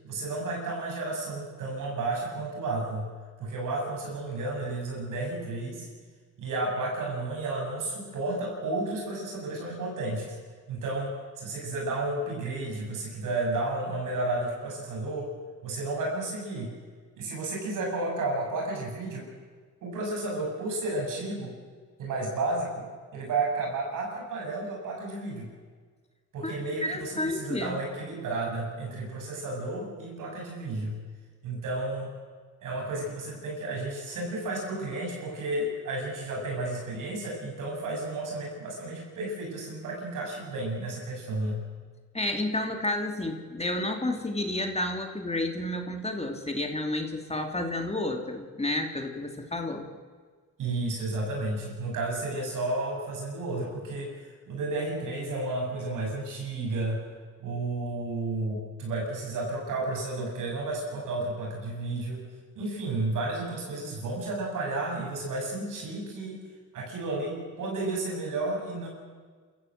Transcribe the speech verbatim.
você não vai estar uma geração tão abaixo quanto o Atom. Porque o Atom, se eu não me engano, ele usa D R três e a placa-mãe ela não suporta outros processadores mais potentes. Então, se você quiser dar um upgrade, se você quiser dar uma melhorada de processador, você não vai conseguir. E se você quiser colocar uma placa de vídeo, o processador, por ser antigo e mais básico, ele vai acabar atrapalhando a placa de vídeo. Porque meio que você precisa dar uma equilibrada entre processador e placa de vídeo. Então, é uma coisa que você tem que... A gente sempre faz para o cliente, porque a gente já tem mais experiência, então faz um orçamento basicamente perfeito, assim, para que encaixe bem nessa questão, né? É, então, no caso, assim, eu não conseguiria dar um upgrade no meu computador. Seria realmente só fazendo outro, né? Pelo que você falou. Isso, exatamente. No caso, seria só fazendo outro, porque o D D R três é uma coisa mais antiga, o... tu vai precisar trocar o processador, porque ele não vai suportar outra placa de vídeo. Enfim, várias outras coisas vão te atrapalhar e você vai sentir que aquilo ali poderia ser melhor e não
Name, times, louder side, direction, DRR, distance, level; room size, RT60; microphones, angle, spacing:
voice 1, 0.0-3.1 3.4-5.9 6.4-10.4 10.7-15.3 15.6-16.7 17.2-19.3 19.8-21.6 22.0-22.9 23.1-25.5 26.3-30.9 31.4-32.1 32.6-41.6 50.6-57.0 57.4-62.2 62.6-66.4 66.7-68.9, right 2 dB, 85° right, -1 dB, 7.5 m, -32 dB
voice 2, 26.8-27.8 42.1-49.9, left 1 dB, 20° left, 4 dB, 3.0 m, -31 dB
28.0 x 14.5 x 7.7 m, 1.6 s
cardioid pair, 70°, 31 cm